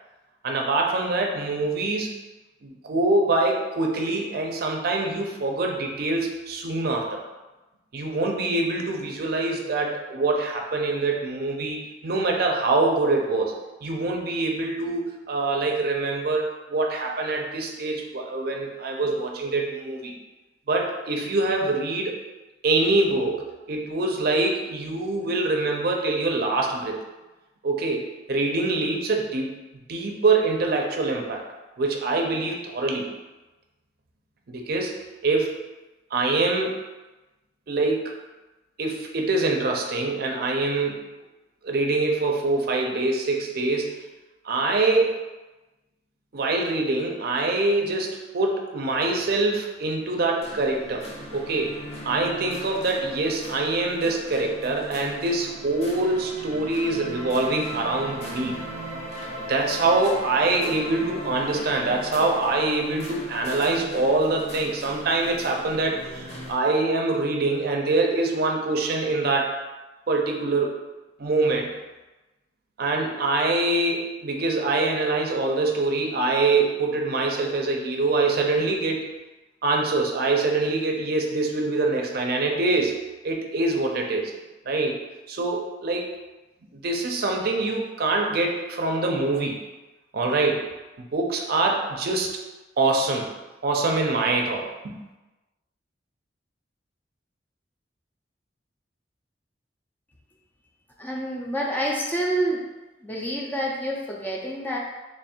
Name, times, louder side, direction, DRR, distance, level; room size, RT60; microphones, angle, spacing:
voice 1, 0.4-2.1 2.6-7.2 7.9-13.5 13.8-20.1 20.7-22.2 22.6-27.0 27.6-29.5 29.9-31.4 31.8-33.1 34.5-35.0 35.2-35.5 36.1-36.8 37.7-38.2 38.8-41.0 41.6-44.0 44.4-45.2 46.3-51.1 51.3-51.7 52.0-58.6 59.5-69.6 70.1-70.8 71.2-71.7 72.8-79.1 79.6-84.3 84.7-85.0 85.3-86.1 86.7-89.6 90.1-90.7 91.1-92.3 92.8-93.3 93.6-94.9, right 2 dB, 55° right, 1 dB, 0.5 m, -24 dB
sound 1, 50.4-66.5, equal, 35° left, 0.8 m, -38 dB
voice 2, 101.0-102.6 103.0-104.8, right 1 dB, 10° left, -2 dB, 0.4 m, -27 dB
3.0 x 2.4 x 4.3 m, 1.1 s
head